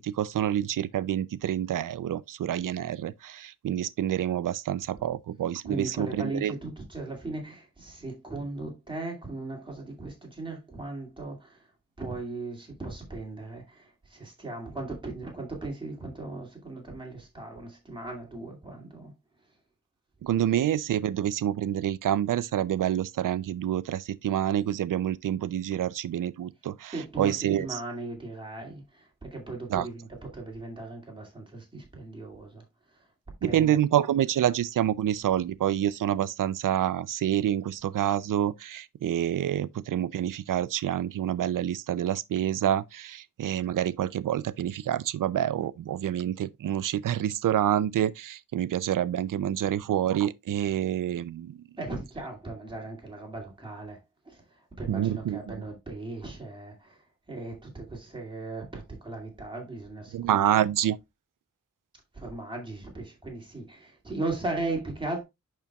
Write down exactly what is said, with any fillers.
ti costano all'incirca venti trenta euro su Ryanair, quindi spenderemo abbastanza poco. Poi se Quindi dovessimo con le valigie e prendere... tutto, cioè alla fine, secondo te, con una cosa di questo genere, quanto poi si può spendere? Se stiamo, quanto, pe- quanto pensi di quanto secondo te è meglio stare? Una settimana, due, quando? Secondo me, se dovessimo prendere il camper, sarebbe bello stare anche due o tre settimane, così abbiamo il tempo di girarci bene tutto. Sì, due Poi se... settimane io direi, perché poi dopo Esatto. diventa- potrebbe diventare anche abbastanza dispendioso. Dipende Però, un po' come ce la gestiamo con i soldi, poi io sono abbastanza serio in questo caso e potremmo pianificarci anche una bella lista della spesa e magari qualche volta pianificarci, vabbè, o- ovviamente un'uscita al ristorante, che mi piacerebbe anche mangiare fuori e... beh, è chiaro, puoi mangiare anche la roba locale. Poi immagino che abbiano il pesce e tutte queste particolarità, bisogna sicuramente Formaggi. formaggi, pesci, quindi sì. Sì, io sarei più che altro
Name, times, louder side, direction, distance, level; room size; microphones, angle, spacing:
voice 1, 0.0-6.5 20.2-27.8 29.7-29.9 33.4-51.6 54.9-55.4 60.1-61.0, right 11 dB, 75° right, 0.5 m, -27 dB
voice 2, 5.6-11.7 12.0-19.1 26.9-32.6 32.9-33.1 33.4-33.8 35.3-35.5 49.6-49.7 51.8-60.5 62.1-65.2, right 2 dB, 15° right, 2.3 m, -37 dB
11.0 x 4.4 x 2.3 m
wide cardioid pair, 145°, 32 cm